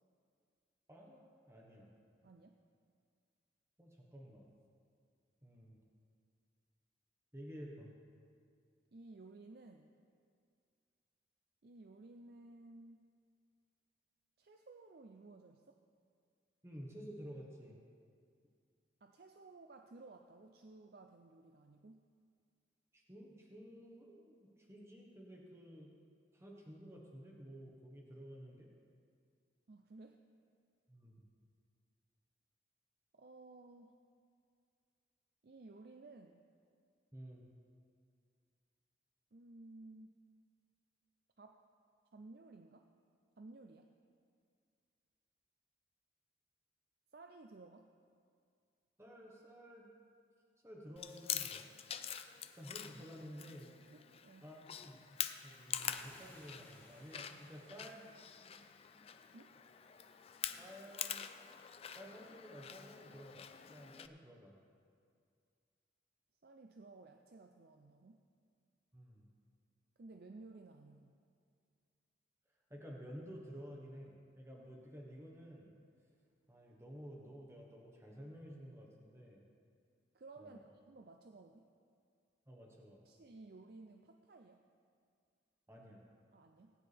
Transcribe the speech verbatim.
빵? 아니야. 아니야? 어, 잠깐만. 음, 얘기해봐. 이 요리는, 이 요리는 채소로 이루어져 있어? 음, 채소 들어갔지. 아, 채소가 들어왔다고? 주가 된 요리가 아니고? 주, 주, 주지? 근데 그, 다 준 거 같은데? 뭐, 거기 들어가는 게? 아, 그래? 음, 어, 이 요리는, 음, 음, 밥, 밥 요리인가? 밥 요리야? 쌀이 들어가? 쌀, 쌀, 쌀 들어가긴 쌀이 들어가는데, 어. 아, 음, 쌀이 아니야. 그러니까 쌀, 응? 쌀, 쌀 섞이고 쌀이 들어가. 그냥 쌀이 들어가. 쌀이 들어가고 야채가 들어간다고? 음. 근데 면 요리는 아니고. 아, 그러니까 면도 들어가긴 해. 그러니까 뭐, 그러니까 이거는 아, 이거 너무 너무 내가 너무 잘 설명해 주는 것 같은데. 그러면 나 어, 한번 맞춰봐도 돼? 어 맞춰봐. 혹시 이 요리는 팟타이야? 아니야. 아, 아니야?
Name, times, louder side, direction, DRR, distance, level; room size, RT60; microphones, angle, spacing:
voice 1, 0.9-1.9 3.8-4.5 5.4-5.8 7.3-7.9 16.6-17.8 22.9-25.9 26.3-28.7 30.9-31.3 37.1-37.5 49.0-49.9 50.6-51.6 52.5-53.9 54.4-54.9 55.4-58.4 60.6-61.2 62.0-64.5 68.9-69.3 72.7-75.7 76.5-79.4 80.4-80.7 82.5-83.0 85.7-86.0, equal, 15° right, -2 dB, 1.3 m, -52 dB
voice 2, 2.2-2.6 8.9-9.9 11.6-13.1 14.4-15.8 19.0-22.0 29.7-30.3 33.1-34.0 35.4-36.5 39.3-40.2 41.4-41.6 42.1-42.9 43.4-44.0 47.1-47.9 53.9-54.5 59.3-59.6 66.4-68.2 70.0-71.2 80.1-81.7 83.0-84.7 86.3-86.7, right 3 dB, 55° right, 5 dB, 0.5 m, -56 dB
Chewing mastication, 51.0-64.1, left 9 dB, 30° left, 0.4 m, -46 dB
sound 1, 55.7-59.4, left 1 dB, 10° left, 1.8 m, -62 dB
19.0 x 9.5 x 3.5 m, 2.3 s
head